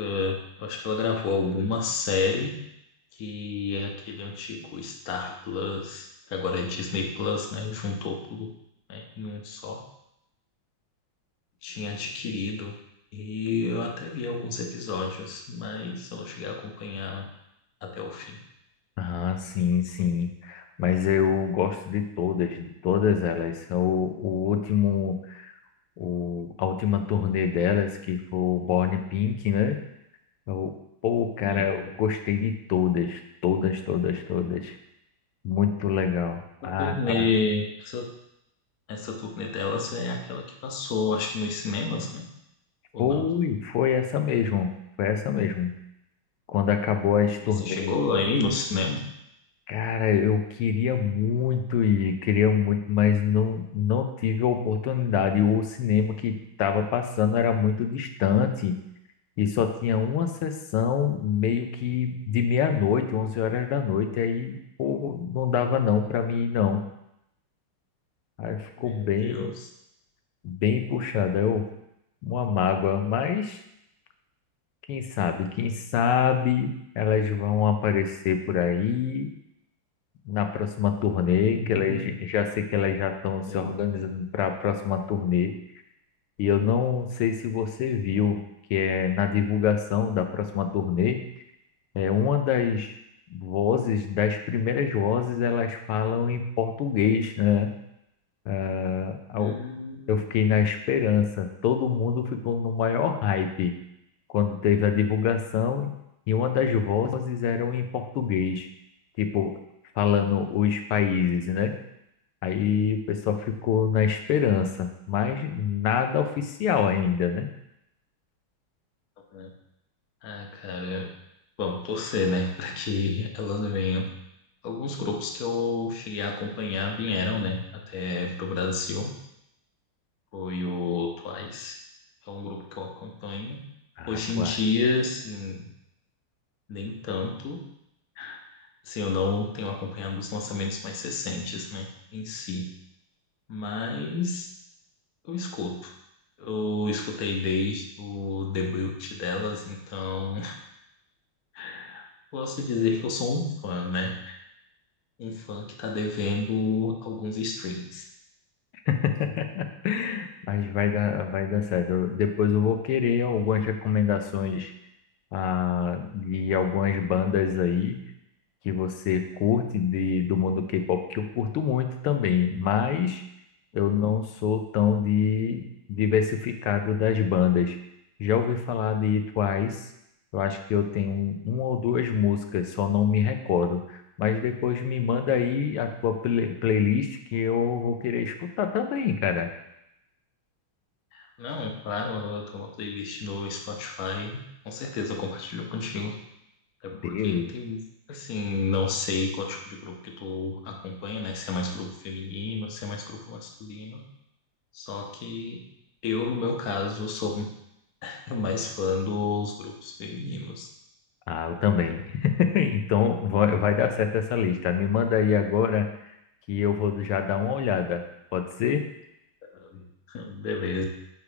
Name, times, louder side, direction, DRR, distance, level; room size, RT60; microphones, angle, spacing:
voice 1, 0.0-2.5 3.2-8.5 8.9-9.9 11.6-12.7 13.1-17.3 17.8-18.4 31.4-31.7 36.6-38.1 38.9-42.3 42.9-43.3 47.4-49.0 68.8-69.7 81.4-82.1 83.5-83.8 99.3-100.1 119.3-119.5 120.2-121.1 121.6-124.1 124.6-129.1 130.3-131.8 132.2-133.6 134.1-135.7 136.7-137.6 138.2-142.7 143.5-144.5 145.2-145.9 146.4-150.6 151.5-152.1 152.3-154.2 155.2-158.1 191.1-196.2 196.8-197.8 198.1-204.1 204.7-205.6 206.0-207.5 208.0-210.7 219.5-220.8, left 4 dB, 60° left, 3 dB, 1.0 m, -30 dB
voice 2, 19.0-25.5 26.0-29.8 30.5-30.7 31.0-34.8 35.4-37.3 43.0-44.7 45.0-45.7 46.5-47.9 49.7-58.8 59.4-66.8 68.4-69.5 70.4-71.7 72.2-73.6 74.9-79.3 80.3-85.5 86.4-88.4 88.7-91.2 91.9-92.9 93.3-97.7 98.5-99.5 100.1-103.7 104.3-105.9 106.3-108.7 109.2-109.5 110.0-111.7 112.4-117.5 134.0-134.6 158.9-164.7 165.3-168.0 168.6-173.2 173.7-177.8 178.2-179.9 180.3-189.5 197.0-197.5 211.3-215.9 216.5-218.0 218.3-218.8, left 8 dB, 90° left, 7 dB, 1.6 m, -25 dB
5.1 x 4.8 x 4.9 m, 0.80 s
omnidirectional pair, 2.4 m